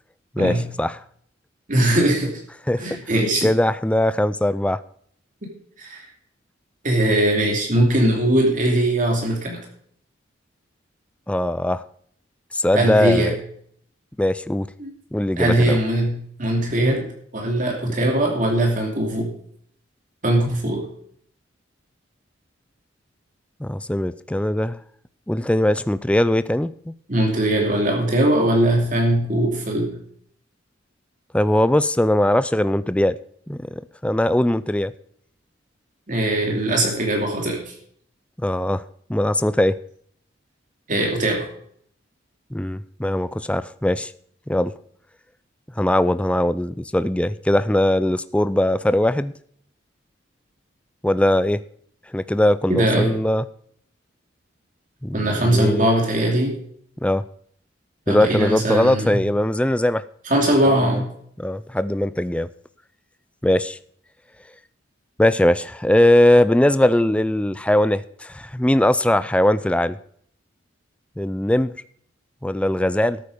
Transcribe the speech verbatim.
ماشي صح. ماشي. كده احنا خمسة أربعة. آه ماشي، ممكن نقول ايه هي عاصمة كندا؟ اه السؤال هل ده. هي ماشي قول. قول هل الإجابات هي الأول. مون- مونتريال ولا اوتاوا ولا فانكوفر؟ فانكوفور. عاصمة كندا. قول تاني معلش، مونتريال وايه تاني؟ مونتريال ولا اوتاوا ولا فانكوفر؟ طيب هو بص انا ما اعرفش غير مونتريال، فانا هقول مونتريال. آه للأسف إجابة خاطئة. اه امال عاصمتها ايه؟ آه اوتاوا. امم ما ما كنتش عارف. ماشي يلا. هنعوض هنعوض السؤال الجاي. كده احنا السكور بقى فرق واحد ولا ايه؟ احنا كده كنا كده وصلنا كنا خمسة ل. أربعة بتهيألي. اه دلوقتي انا فبقينا جاوبت غلط مثلا فيبقى مازلنا زي ما احنا. خمسة لحد ما أربعة. اه لحد ما انت تجاوب. ماشي. ماشي يا باشا. آه بالنسبة للحيوانات، مين أسرع حيوان في العالم؟ النمر ولا الغزال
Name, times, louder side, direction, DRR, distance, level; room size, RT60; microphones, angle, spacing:
voice 1, 0.4-1.0 2.7-2.8 3.4-4.8 11.3-11.8 12.5-13.3 14.2-14.7 15.1-15.8 23.6-24.8 25.3-26.9 31.3-33.2 33.5-34.9 38.4-38.8 39.1-39.8 42.5-44.1 44.5-44.7 45.8-49.3 51.0-51.6 52.1-53.4 55.0-55.9 57.0-57.2 58.1-60.0 60.9-61.0 61.4-62.5 63.4-63.8 65.2-70.0 71.2-71.7 72.4-73.2, left 1 dB, 5° left, 15 dB, 0.4 m, -20 dB
voice 2, 1.7-2.4 2.8-3.5 5.8-6.0 6.8-9.6 12.7-13.3 14.8-14.9 15.4-17.1 17.3-19.3 20.2-20.8 27.1-30.0 36.1-37.7 40.9-41.5 52.7-53.1 55.1-56.5 58.1-59.2 60.3-61.1, right 1 dB, 40° right, 1 dB, 2.7 m, -20 dB
13.0 x 9.4 x 5.0 m, 0.63 s
head